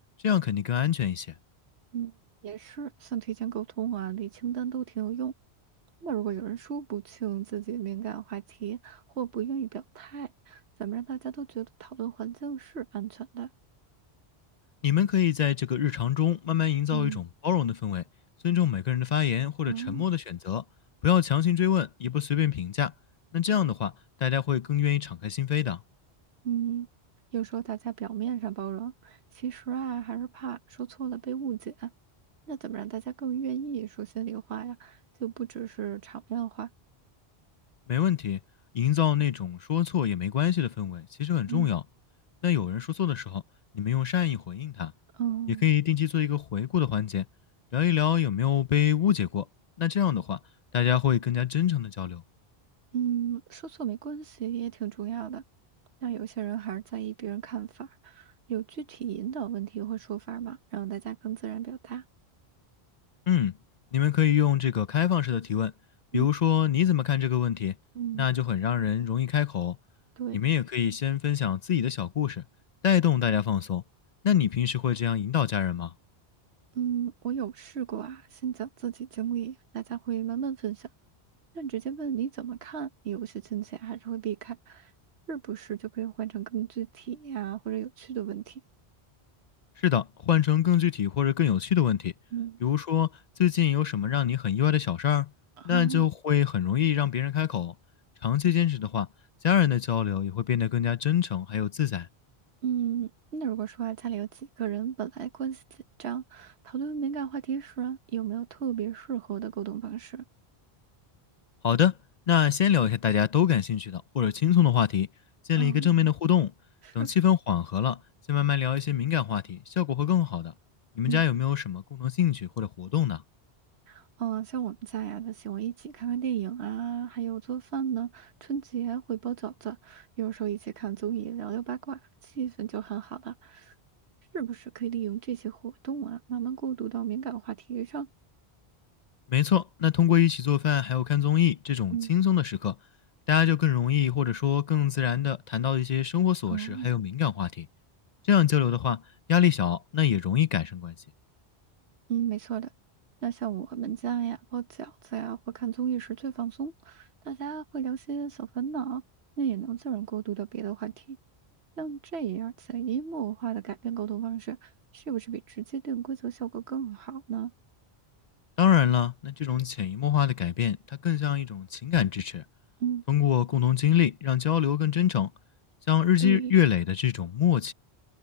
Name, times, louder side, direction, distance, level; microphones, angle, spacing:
voice 1, 0.2-1.3 14.8-18.0 18.4-20.6 21.0-22.9 23.3-23.9 24.2-25.8 37.9-38.4 38.7-41.8 42.4-43.4 43.7-44.9 45.6-47.3 47.7-49.5 49.8-50.4 50.7-52.2 63.3-63.5 63.9-65.7 66.1-67.7 68.2-69.8 70.3-72.4 72.8-73.8 74.2-75.9 89.8-92.1 92.6-93.1 93.4-95.3 95.6-97.7 98.2-99.1 99.4-102.1 111.6-111.9 112.3-115.1 115.4-116.5 116.9-118.0 118.3-120.5 121.0-123.2 139.3-142.8 143.3-147.7 148.2-149.0 149.3-150.9 168.6-172.4 173.1-175.3 175.9-177.7, left 10 dB, 55° left, 0.5 m, -25 dB
voice 2, 2.4-5.3 6.0-13.5 16.9-17.2 19.7-20.1 26.4-26.9 27.3-31.9 32.5-36.7 41.5-41.7 45.1-45.6 52.9-55.4 56.0-62.0 66.1-66.3 67.9-68.3 70.2-70.4 76.7-80.9 81.5-84.9 85.3-88.6 92.3-92.6 95.6-96.1 102.6-105.6 106.0-110.2 115.6-115.9 116.8-117.1 121.1-121.3 123.9-133.7 134.3-138.1 141.9-142.1 146.5-146.9 152.1-152.7 153.2-159.0 159.4-161.2 161.8-167.5 172.8-173.0 176.2-176.5, right 9 dB, 90° right, 1.2 m, -33 dB
omnidirectional pair, 1.1 m